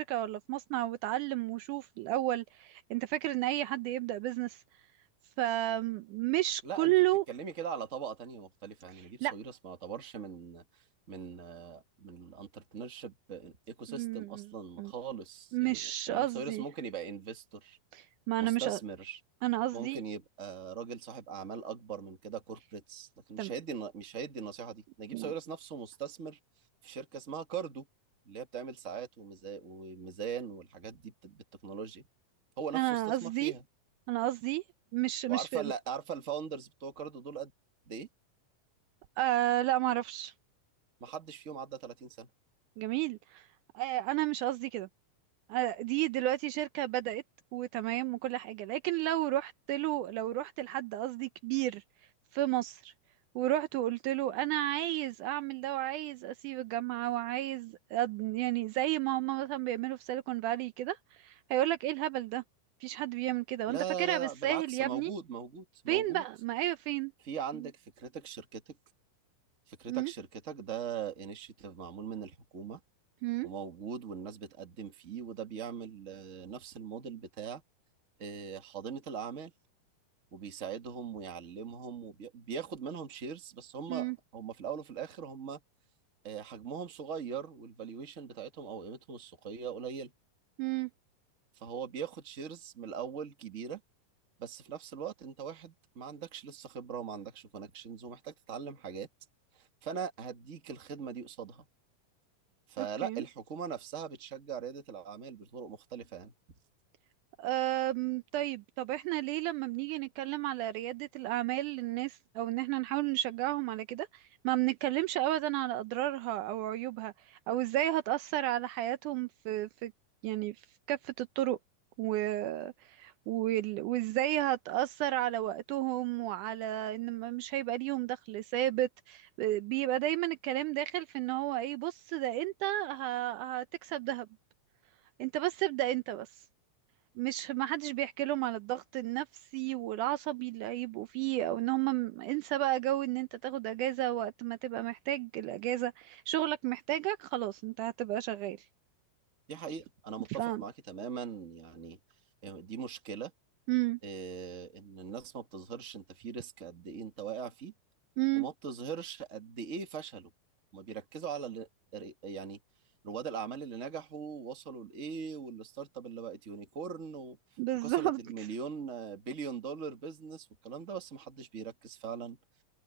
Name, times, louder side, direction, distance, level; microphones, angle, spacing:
voice 1, 0.0-4.6 5.4-7.2 9.2-9.3 13.9-14.4 14.8-14.9 15.5-16.6 17.9-18.8 19.4-20.0 23.4-23.5 25.1-25.3 32.7-33.5 34.1-34.6 34.9-35.7 39.2-40.3 42.8-43.4 43.7-44.9 45.5-47.2 47.5-51.8 52.3-52.9 53.4-62.4 62.8-65.1 65.9-67.1 69.9-70.1 73.2-73.5 83.9-84.2 90.6-90.9 102.8-103.2 107.4-119.9 120.2-120.6 120.9-121.6 122.0-134.3 135.2-136.3 137.2-139.3 139.5-148.6 150.4-150.6 153.7-154.0 158.2-158.5 167.6-168.2, right 15 dB, 75° right, 2.1 m, -32 dB
voice 2, 6.6-6.9 7.3-10.6 11.1-17.8 18.4-19.2 19.7-26.4 26.8-27.9 28.2-32.1 32.6-33.6 35.3-37.5 37.9-38.1 41.0-42.3 63.7-66.2 67.2-68.8 69.7-72.8 73.4-77.6 78.2-79.5 80.3-85.6 86.2-90.1 91.6-93.8 94.4-99.1 99.5-101.6 102.7-106.3 149.5-152.0 152.4-153.3 154.0-157.7 158.3-160.3 160.7-162.6 163.0-167.4 167.8-172.4, right 7 dB, 30° right, 1.5 m, -41 dB
omnidirectional pair, 3.8 m